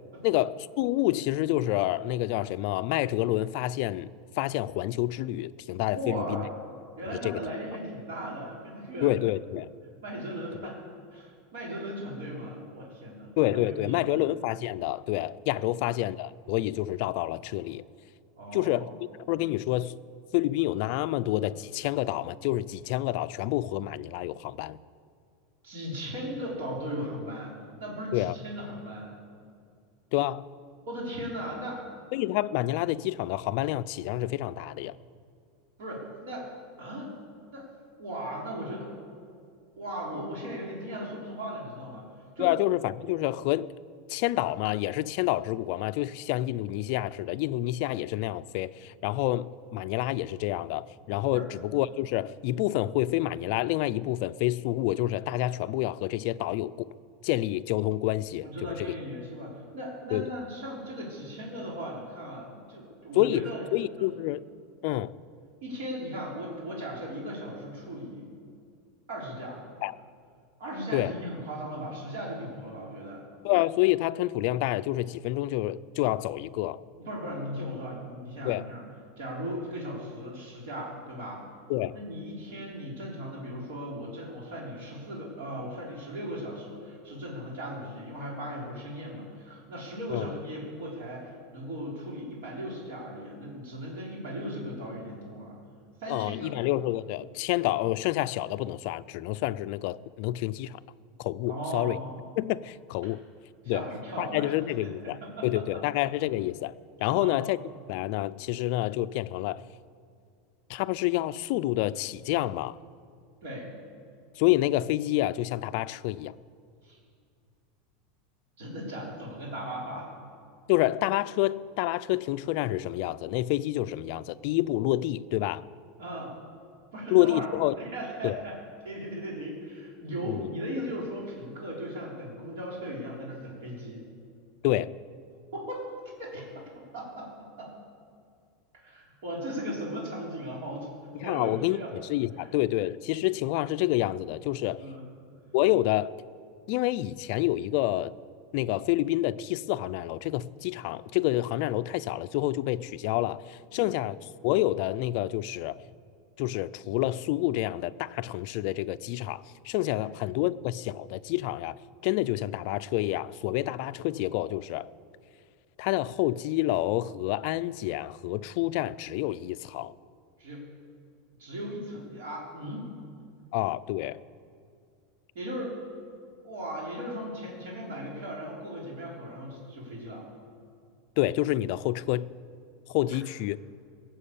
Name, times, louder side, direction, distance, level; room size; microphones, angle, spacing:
voice 1, 0.2-4.1 4.4-6.4 7.2-7.4 9.0-9.7 13.4-17.8 18.5-18.9 19.3-20.0 20.3-24.8 28.1-28.3 30.1-30.5 32.1-34.9 42.4-43.7 44.1-56.9 57.2-58.5 58.8-58.9 60.1-60.3 63.2-64.4 64.8-65.2 69.8-70.0 70.9-71.1 73.4-76.8 78.4-78.6 81.7-82.0 90.1-90.2 96.1-100.8 101.2-102.0 102.4-103.2 103.7-103.9 104.2-105.2 105.4-106.7 107.0-107.6 107.9-109.6 110.7-112.8 114.4-116.3 120.7-125.7 127.1-127.8 128.2-128.4 130.3-130.5 134.6-134.9 141.2-141.8 142.1-144.8 145.5-146.1 146.7-148.1 148.5-154.2 154.4-155.8 156.4-161.8 162.0-164.9 165.8-169.9 173.5-174.2 181.2-182.3 182.9-183.6, left 16 dB, 45° left, 0.4 m, -28 dB
voice 2, 5.9-6.5 7.0-9.1 10.0-10.8 11.1-14.2 15.5-15.7 18.4-19.0 25.6-29.1 30.8-31.8 35.8-37.1 37.5-37.7 38.0-38.9 39.8-42.5 51.3-51.5 58.4-63.6 64.0-64.1 65.6-68.3 69.1-69.6 70.6-73.3 77.0-78.8 79.2-81.4 81.9-95.6 96.0-96.6 101.5-102.1 103.0-103.1 103.6-106.0 107.0-107.4 113.4-113.7 116.8-117.0 118.6-120.1 126.0-126.3 126.9-127.5 127.8-128.6 128.8-134.0 135.5-135.9 136.2-136.6 136.9-137.7 138.8-140.9 141.1-141.9 144.8-145.1 145.5-145.6 153.7-153.9 159.9-160.1 170.4-170.7 171.4-172.9 175.3-175.8 176.4-180.3, equal, 75° right, 3.8 m, -37 dB
20.5 x 7.6 x 8.4 m
supercardioid pair, 175°, 0 cm